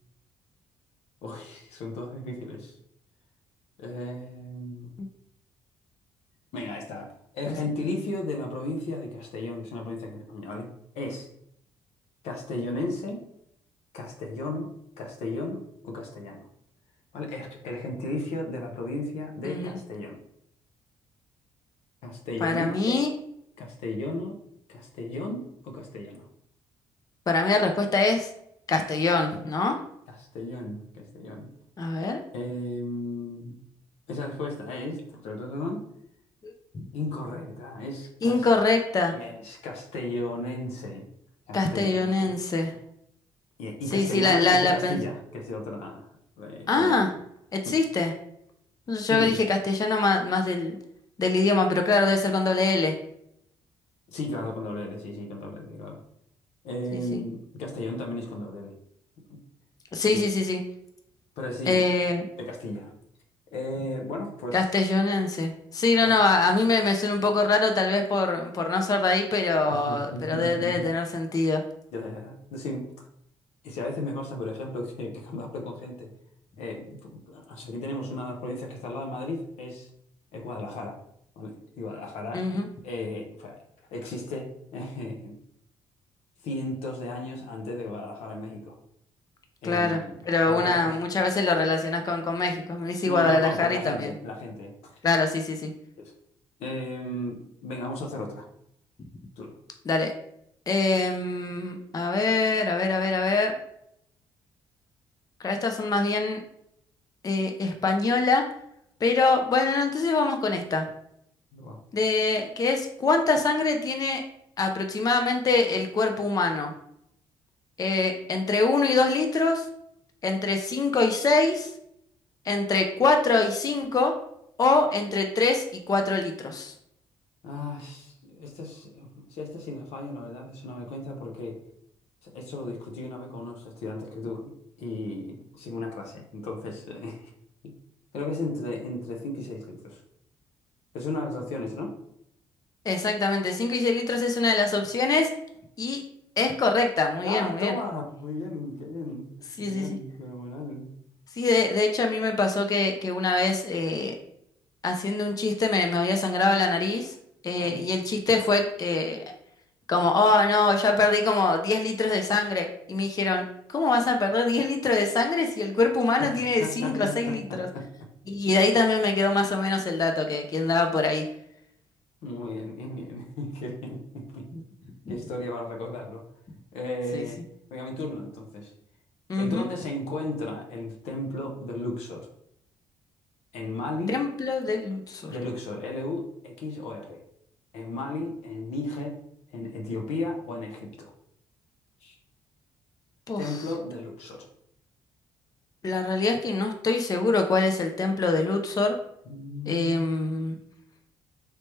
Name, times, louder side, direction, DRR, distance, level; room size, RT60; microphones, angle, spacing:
voice 1, 1.2-2.8 3.8-4.9 6.5-10.7 10.9-11.3 12.2-13.2 13.9-16.5 17.1-20.2 22.0-23.1 23.6-24.4 24.7-26.3 30.1-31.5 32.3-33.6 34.1-35.9 36.9-38.4 39.1-41.1 41.5-42.3 43.6-46.1 46.4-46.9 47.6-47.8 49.1-49.4 54.1-56.0 56.6-58.7 59.3-59.4 60.1-60.2 61.4-61.8 62.4-62.9 63.5-64.6 66.0-66.1 69.7-70.9 71.9-73.1 73.6-76.1 76.6-79.9 80.3-81.0 81.4-82.4 82.8-83.6 83.9-85.4 86.4-88.8 89.6-90.2 90.5-91.0 93.1-95.0 96.0-96.1 96.6-98.5 99.4-99.6 111.5-111.8 127.4-131.6 132.2-137.3 137.6-137.8 138.1-140.0 140.9-142.0 147.2-149.3 149.6-150.9 157.6-157.9 166.2-167.9 172.2-174.5 175.1-176.2 176.7-177.4 177.7-178.7 179.4-182.3 183.5-184.2 185.3-187.2 187.7-189.2 189.5-191.1 192.0-192.2 193.4-194.5 199.3-200.1, left 2 dB, 70° left, 2 dB, 0.7 m, -35 dB
voice 2, 19.4-19.8 22.4-23.1 27.3-28.3 28.7-29.8 31.8-32.2 36.4-36.8 38.2-39.1 41.5-42.7 43.9-45.0 46.7-47.1 47.5-48.1 48.9-50.8 51.2-52.9 56.9-57.2 59.9-60.6 61.7-62.3 64.5-71.6 82.3-82.7 89.6-90.0 90.3-94.1 95.0-95.7 99.9-100.1 100.7-103.6 105.4-106.4 107.2-108.4 109.0-110.9 111.9-114.2 114.6-116.7 117.8-119.6 120.2-121.7 122.5-124.1 124.6-126.7 142.9-145.3 145.8-146.0 146.4-147.7 149.6-150.0 151.4-154.1 154.8-157.1 157.4-159.2 159.9-163.4 163.7-167.7 168.3-171.2 175.1-175.2 177.1-177.3 179.3-179.7 184.1-185.3 193.3-193.4 195.8-199.0 199.7-200.6, left 3 dB, 35° left, 5 dB, 0.5 m, -24 dB
3.2 x 3.1 x 3.0 m, 0.74 s
hypercardioid pair, 50°, 11 cm